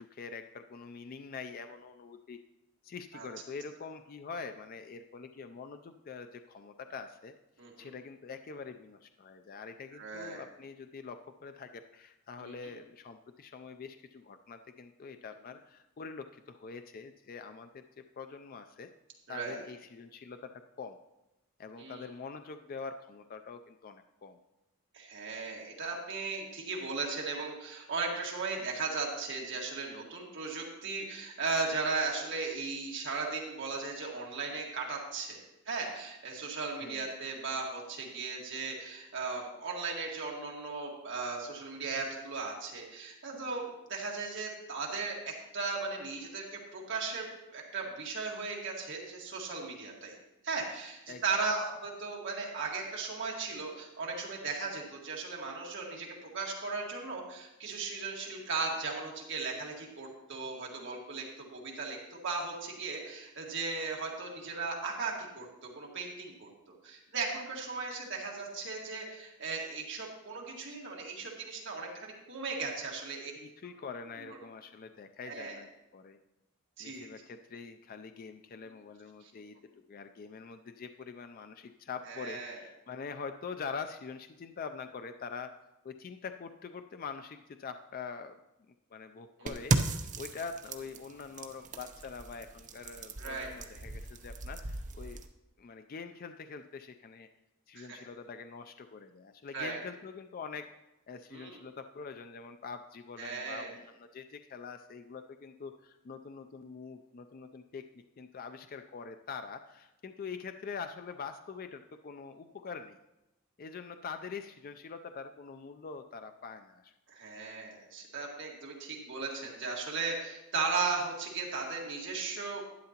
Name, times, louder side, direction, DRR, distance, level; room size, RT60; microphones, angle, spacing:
voice 1, 0.0-2.4 2.8-7.3 7.8-18.9 19.3-21.0 21.6-24.4 36.8-37.2 51.1-51.5 73.4-76.2 76.8-85.5 85.8-88.4 88.9-95.2 95.6-97.3 97.7-100.7 101.1-113.0 113.6-116.9, left 5 dB, 45° left, 8 dB, 0.4 m, -44 dB
voice 2, 7.6-7.9 9.9-10.4 12.4-12.5 19.3-19.6 21.8-22.0 24.9-50.2 50.4-73.3 75.2-75.6 76.8-77.1 79.2-79.3 82.1-82.6 89.4-89.5 93.2-93.5 97.7-98.0 99.5-99.8 101.3-101.6 103.2-103.7 117.1-122.6, right 4 dB, 60° right, -1 dB, 1.8 m, -37 dB
sound 1, 89.5-95.3, right 2 dB, 35° right, 0.6 m, -36 dB
11.5 x 10.5 x 2.9 m, 0.93 s
head